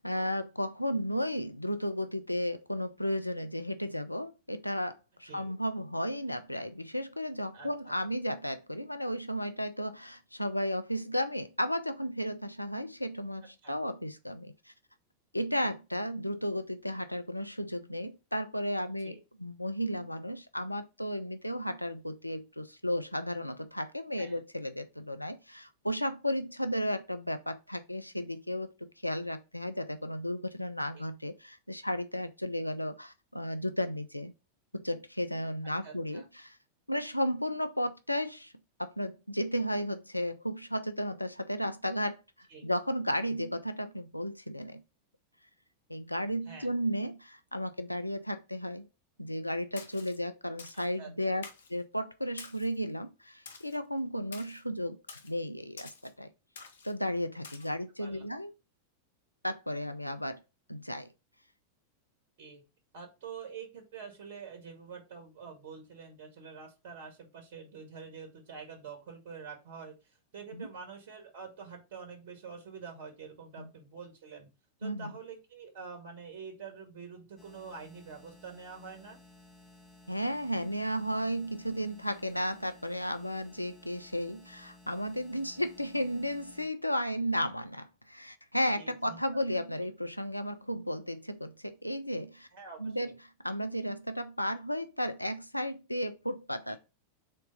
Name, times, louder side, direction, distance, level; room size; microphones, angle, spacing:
voice 1, 0.0-14.7 15.3-28.7 29.0-34.3 34.7-36.6 36.9-38.5 38.8-44.8 45.9-48.9 49.2-51.4 51.7-55.0 55.2-56.3 56.8-58.5 59.4-60.4 60.7-61.1 70.5-70.7 73.6-73.7 74.8-75.1 80.1-92.5 92.8-93.1 93.4-96.8, equal, 85° left, 0.5 m, -34 dB
voice 2, 7.5-8.0 13.6-13.8 19.0-19.2 24.2-24.4 30.9-31.0 35.8-36.3 42.5-42.6 46.4-46.7 50.7-51.4 57.6-57.7 58.0-58.2 62.4-62.6 62.9-74.5 74.8-79.2 88.8-89.2 89.8-89.9 92.5-93.1 96.7-96.8, right 5 dB, 50° right, 1.7 m, -47 dB
Splash splatter, 49.8-50.2 50.6-50.9 51.4-51.7 52.4-52.8 53.5-53.8 54.3-54.6 55.1-55.3 55.8-56.1 56.6-56.9 57.4-57.7, left 5 dB, 65° left, 1.0 m, -48 dB
sound 1, 77.4-86.7, left 2 dB, 15° left, 1.5 m, -57 dB
4.4 x 4.0 x 5.4 m
figure-of-eight pair, 90°, 0 cm